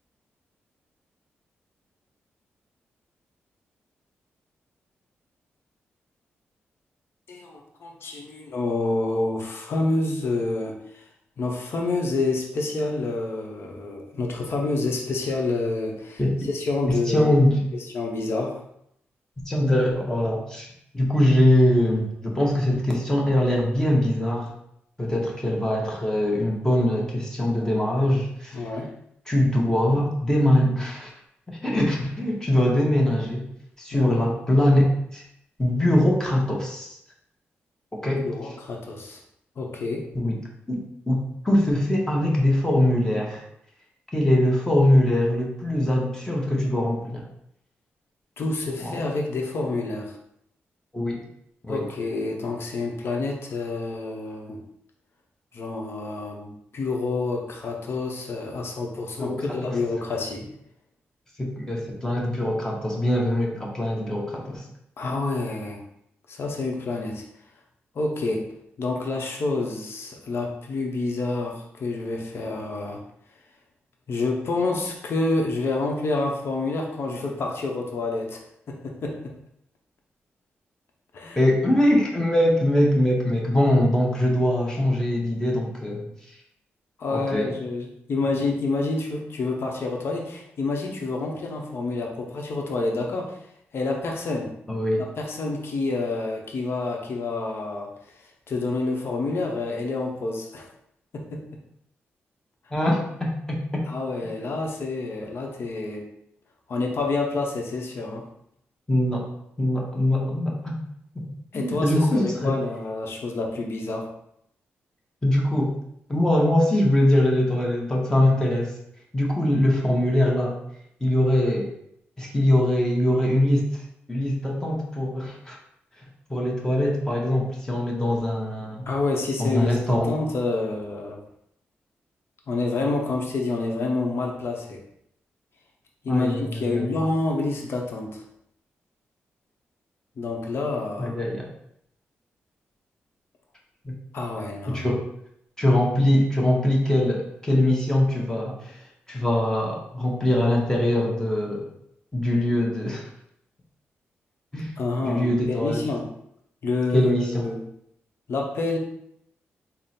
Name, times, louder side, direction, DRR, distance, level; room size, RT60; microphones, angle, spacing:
voice 1, 7.3-11.1 11.4-17.3 17.7-18.6 28.5-28.9 33.9-34.3 38.1-39.2 39.6-40.1 48.4-50.2 51.7-54.6 55.5-60.4 65.0-65.8 66.3-67.6 67.9-68.5 68.8-73.0 73.3-73.4 74.1-79.3 81.1-81.4 87.0-94.5 95.0-100.7 101.1-101.6 102.6-102.8 103.9-106.1 106.7-108.3 111.5-114.1 128.9-131.2 132.5-134.8 136.0-138.2 140.2-141.2 144.1-145.0 154.8-156.1 156.6-157.6 158.3-158.8, left 3 dB, 60° left, 1 dB, 0.8 m, -28 dB
voice 2, 17.1-17.6 19.5-20.7 20.9-24.5 25.0-28.6 29.3-31.1 31.5-33.4 33.8-34.9 35.1-35.2 35.6-37.0 37.9-38.3 40.2-40.4 40.7-43.4 44.1-47.3 48.8-48.9 50.9-51.2 51.6-51.8 59.2-59.4 59.6-59.7 61.4-64.6 81.4-86.1 87.1-87.5 94.7-95.0 102.7-103.8 108.9-109.3 109.6-110.8 111.1-111.2 111.5-112.5 115.2-115.8 116.1-118.8 119.1-120.6 121.0-121.7 122.2-123.8 124.1-125.6 126.3-128.8 129.4-130.2 136.1-136.8 141.0-141.5 143.8-143.9 144.7-145.0 145.6-148.8 149.1-151.7 152.1-153.0 154.5-154.7 155.0-155.8 156.9-157.5, left 1 dB, 15° left, -2 dB, 0.9 m, -22 dB
3.6 x 2.0 x 4.2 m, 0.74 s
cardioid pair, 75°, 5 cm